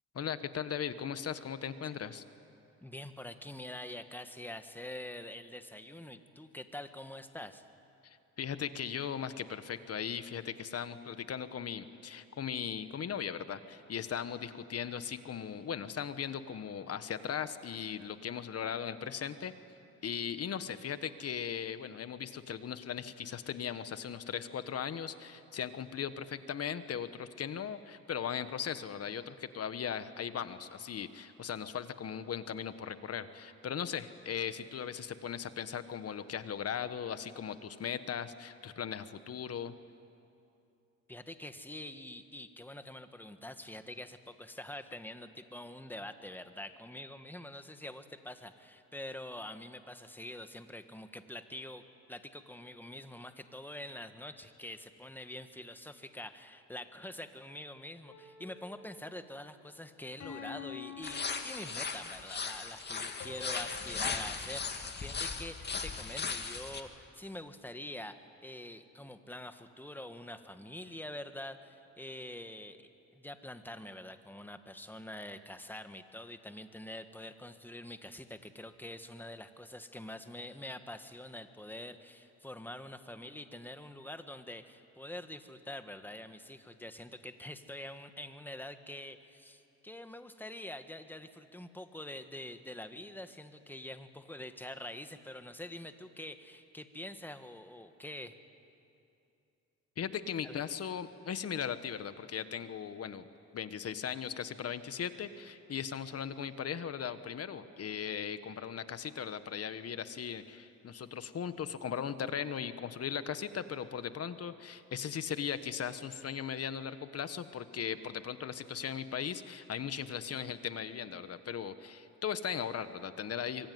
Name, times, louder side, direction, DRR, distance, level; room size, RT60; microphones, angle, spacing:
voice 1, 0.1-2.2 8.0-19.5 20.0-39.7 100.0-103.2 103.5-123.7, left 8 dB, 55° left, 12 dB, 1.4 m, -38 dB
voice 2, 2.8-7.6 41.1-51.8 52.1-72.8 73.1-98.4 100.4-100.5, left 1 dB, 5° left, 8 dB, 1.7 m, -45 dB
sound 1, 58.1-59.1 60.2-62.1 63.2-63.6, left 6 dB, 70° left, 7.2 m, -47 dB
Autumn Leaves, 61.0-66.8, left 5 dB, 35° left, 2.2 m, -37 dB
25.5 x 22.5 x 9.6 m, 2.7 s
cardioid pair, 90°, 30 cm